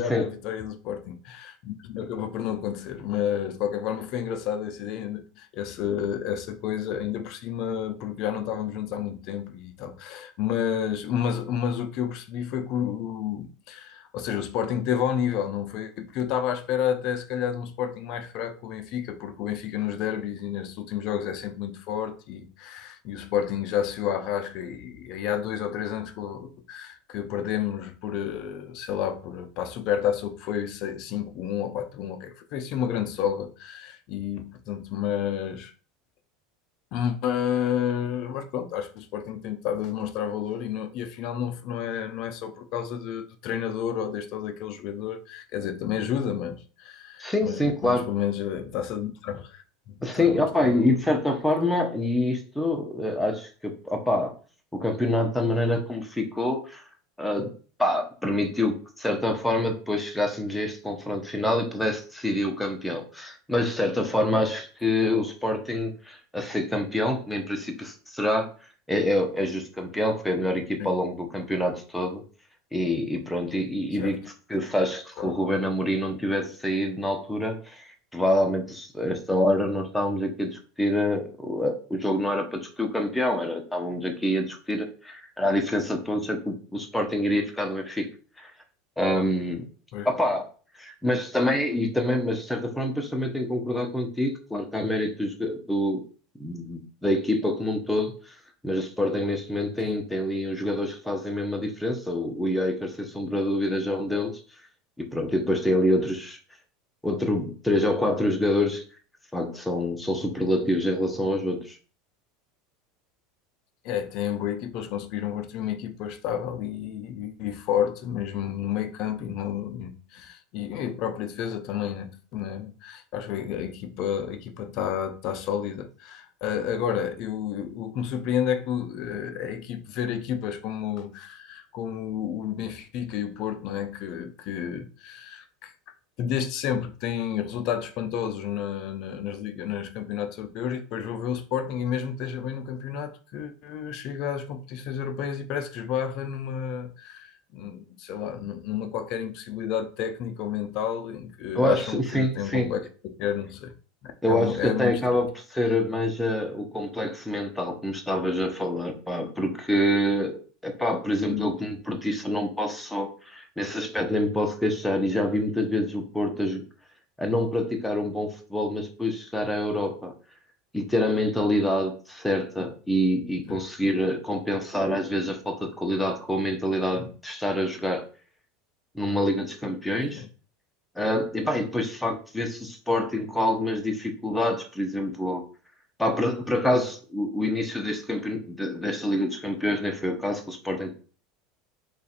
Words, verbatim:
a vitória do Sporting. Acabou por não acontecer, mas de qualquer forma foi engraçado essa ideia, essa, essa coisa, ainda por cima, porque já não estávamos juntos há muito tempo e tal. Mas, mas, mas o que eu percebi foi que o, ou seja, o Sporting esteve ao nível, não foi? Porque eu estava à espera até se calhar de um Sporting mais fraco que o Benfica, porque o Benfica nos derbys e nestes últimos jogos é sempre muito forte e, e o Sporting já se o arrasca e aí há dois ou três anos que que perdemos por, sei lá, por, para a Supertaça, o que foi cinco a um ou quatro a um, okay. Foi assim uma grande sova, e portanto, mas, mas, mas pronto, acho que o Sporting tem estado a demonstrar valor e, não, e afinal não, não, é, não é só por causa de, do treinador ou deste ou daquele jogador, quer dizer, também ajuda, mas... Sim, mas, sim, claro. Mas, pelo menos está-se a demonstrar. Sim, opa, e de certa forma, e isto, acho que, opa, o campeonato da maneira como ficou, Uh, pá, permitiu que de certa forma depois chegássemos a este confronto final e pudesse decidir o campeão, mas de certa forma acho que o Sporting a ser campeão, como em princípio será, é, é, é justo campeão, foi a melhor equipa ao longo do campeonato todo e, e pronto, e, e digo-te que se acho que se o Ruben Amorim não tivesse saído na altura, provavelmente a esta hora não estávamos aqui a discutir, o, o jogo não era para discutir o campeão, era, estávamos aqui a discutir era a diferença de pontos, é que o, o Sporting iria ficar no Benfica. Um, opa, mas também, e também, mas de certa forma, depois também tenho que concordar contigo, claro que há mérito do, da equipa como um todo, mas o Sporting neste momento tem, tem ali uns jogadores que fazem mesmo a diferença, o, o Iker, sem sombra de dúvida, já é um deles, e pronto, e depois tem ali outros, outro, três ou quatro jogadores que de facto são, são superlativos em relação aos outros. É, tem uma boa equipa, eles conseguiram construir uma equipa estável e, e, e forte, mesmo no meio campo e, no, e, e a própria defesa também, né? Acho que a equipa a equipa está tá sólida. Uh, agora, eu, o que me surpreende é que uh, a equipa, ver equipas como, como o Benfica e o Porto, não é? Que, que, que desde sempre têm resultados espantosos na, na, nas, ligas, nos campeonatos europeus, e depois vou ver o Sporting e mesmo que esteja bem no campeonato, que, que chega às competições europeias e parece que esbarra numa, sei lá, numa qualquer impossibilidade técnica ou mental em que eu acho que sim, tem sim. Um complexo qualquer, não sei. Eu é, acho que é até acaba por ser mais uh, o complexo mental, como estavas a falar, pá, porque, epá, por exemplo, eu como portista não posso só, nesse aspecto nem me posso queixar, e já vi muitas vezes o Porto a, a não praticar um bom futebol, mas depois chegar à Europa e ter a mentalidade certa e, e conseguir compensar às vezes a falta de qualidade com a mentalidade de estar a jogar numa Liga dos Campeões. Uh, e, pá, e depois de facto vê-se o Sporting com algumas dificuldades, por exemplo, pá, por, por acaso o, o início deste campeon... desta Liga dos Campeões nem foi o caso, que o Sporting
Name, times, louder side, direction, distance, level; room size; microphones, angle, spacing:
voice 1, 0.0-35.7 36.9-51.0 70.8-70.9 74.0-74.2 75.2-75.4 89.9-90.1 99.9-100.0 113.8-135.7 136.2-153.7 154.0-155.2 161.2-161.5 173.5-173.6 176.9-177.1 180.1-180.3, left 9 dB, 50° left, 0.5 m, -30 dB
voice 2, 47.2-48.1 50.0-54.3 54.7-56.8 57.2-57.5 57.8-68.5 68.9-72.2 72.7-88.1 88.4-88.5 89.0-89.6 90.1-90.4 90.7-96.0 96.4-98.3 98.6-104.4 105.0-106.4 107.0-108.9 109.3-111.8 151.5-152.7 154.2-166.6 167.2-170.1 170.7-178.0 178.9-180.2 181.0-185.4 186.0-191.0, left 1 dB, 5° left, 0.6 m, -26 dB
3.0 x 2.4 x 4.2 m
supercardioid pair, 140°, 0 cm